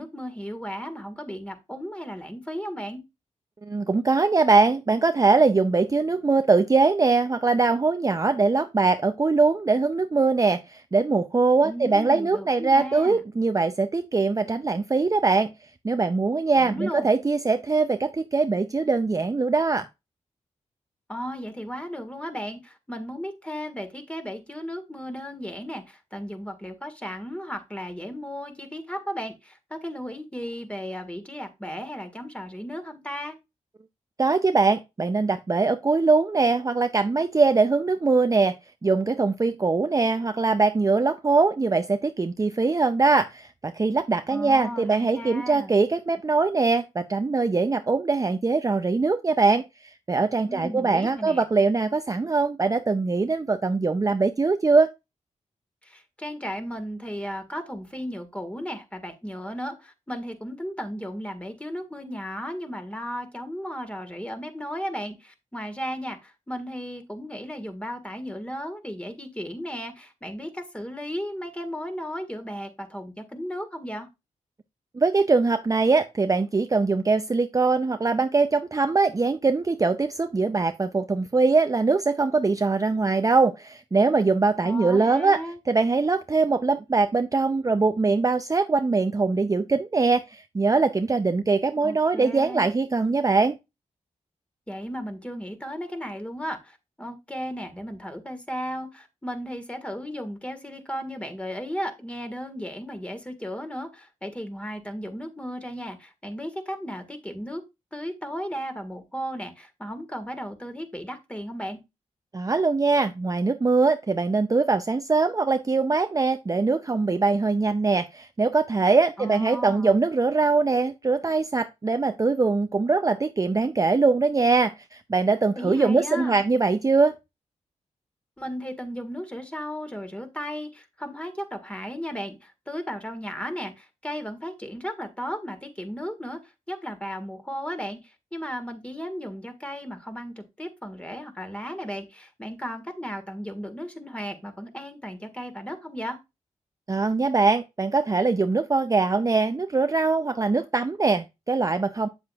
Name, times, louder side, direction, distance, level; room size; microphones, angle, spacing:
voice 1, 0.0-3.0 11.6-13.2 16.5-17.1 21.1-33.4 44.3-45.7 50.5-51.4 55.8-74.1 84.6-85.6 91.8-92.7 94.7-107.6 107.9-111.8 119.2-120.0 125.6-126.4 128.4-136.4 136.7-146.2, equal, 10° left, 1.8 m, -35 dB
voice 2, 3.6-15.5 15.8-19.9 34.2-38.6 38.8-54.9 74.9-85.4 85.7-93.6 112.3-127.1 146.9-152.1, right 4 dB, 25° right, 0.5 m, -22 dB
7.9 x 7.3 x 2.4 m
cardioid pair, 55°, 13 cm